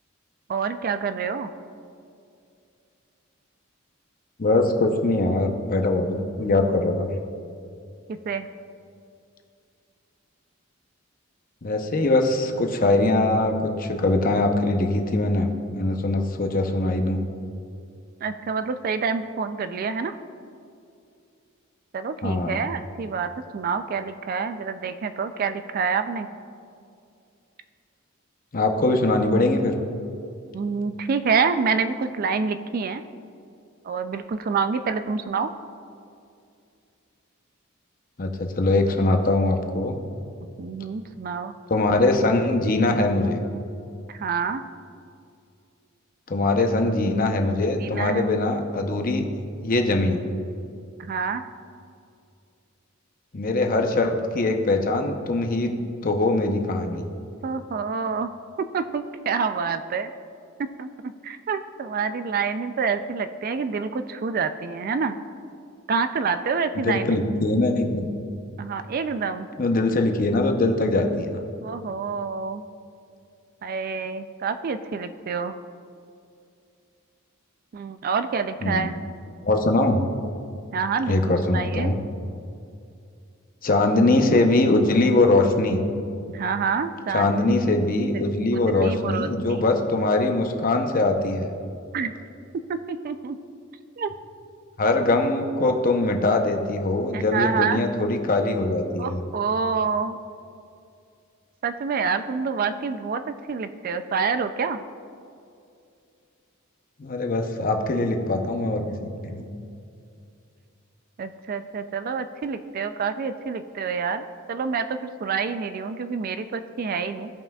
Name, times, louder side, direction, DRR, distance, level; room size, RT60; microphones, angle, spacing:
voice 1, 0.5-1.5 8.1-8.5 18.2-20.2 21.9-26.3 30.5-33.0 33.8-35.5 40.6-41.5 44.1-44.6 47.8-48.3 51.0-51.5 57.4-58.3 58.6-60.1 60.6-65.2 65.9-67.2 68.6-69.5 71.6-72.6 73.6-75.5 77.7-79.0 80.7-81.9 86.3-87.5 87.9-88.0 88.5-89.3 91.9-92.1 92.7-93.4 94.0-94.1 97.1-97.8 99.0-100.2 101.6-104.8 111.2-117.3, right 5 dB, 45° right, 10 dB, 0.3 m, -27 dB
voice 2, 4.4-7.1 11.6-17.2 22.2-22.6 28.5-29.8 38.2-40.0 41.7-43.4 46.3-49.3 49.6-50.2 53.3-55.8 56.0-57.1 66.8-68.1 69.6-71.4 78.6-78.9 79.4-80.0 81.1-82.0 83.6-85.8 87.1-91.5 94.8-99.2 107.0-108.9 109.2-109.5, left 2 dB, 45° left, 4 dB, 0.7 m, -22 dB
16.5 x 5.6 x 2.3 m, 2.5 s
head